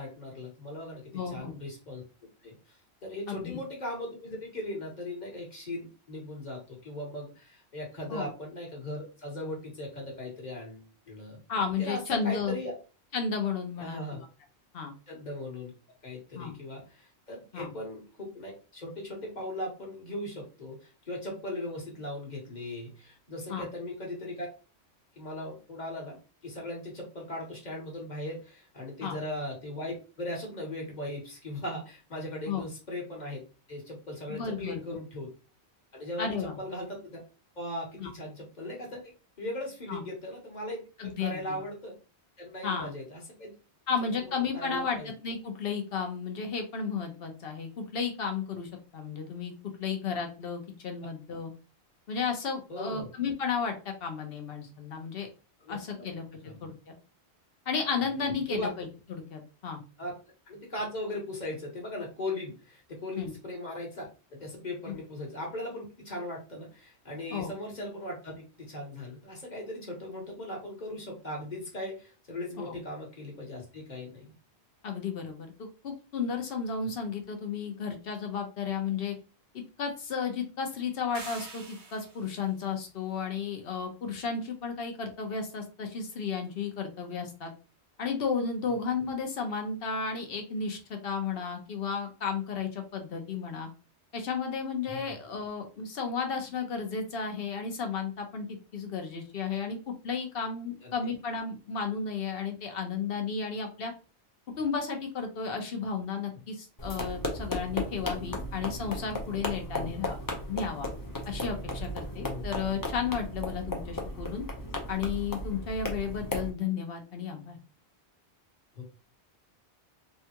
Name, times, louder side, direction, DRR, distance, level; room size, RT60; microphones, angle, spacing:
voice 1, 0.0-2.0 2.4-2.8 3.0-11.4 11.8-12.7 13.8-14.2 15.1-15.7 16.0-24.5 25.2-26.2 26.4-33.4 33.7-35.3 35.9-37.2 37.5-41.9 42.4-43.5 44.5-45.1 52.7-53.1 55.6-56.2 56.4-56.6 58.5-58.7 60.0-60.2 60.5-74.3 94.9-95.1 100.8-100.9 109.7-109.9 112.2-112.5 118.8-118.9, left 1 dB, 45° left, -1 dB, 1.2 m, -38 dB
voice 2, 1.1-1.5 3.3-3.6 8.1-8.3 11.5-12.6 13.1-14.0 14.7-14.9 16.4-16.6 17.5-17.7 23.5-23.7 29.0-29.2 32.5-32.6 34.3-34.8 36.2-36.6 38.0-38.1 39.9-40.0 41.0-41.6 42.6-42.9 43.9-49.5 49.8-51.5 52.1-55.3 55.7-56.9 57.7-59.8 63.1-63.3 64.9-65.0 67.3-67.5 72.6-72.8 74.8-79.2 79.8-87.5 88.0-93.7 94.1-103.9 104.6-110.2 110.5-110.9 111.3-114.4 114.9-117.6, left 6 dB, 60° left, 4 dB, 0.9 m, -33 dB
sound 1, 81.1-82.4, right 3 dB, 85° right, 1.2 m, -45 dB
sound 2, 106.8-116.5, left 1 dB, 25° left, 0.5 m, -35 dB
3.6 x 2.2 x 2.8 m, 0.33 s
omnidirectional pair, 1.1 m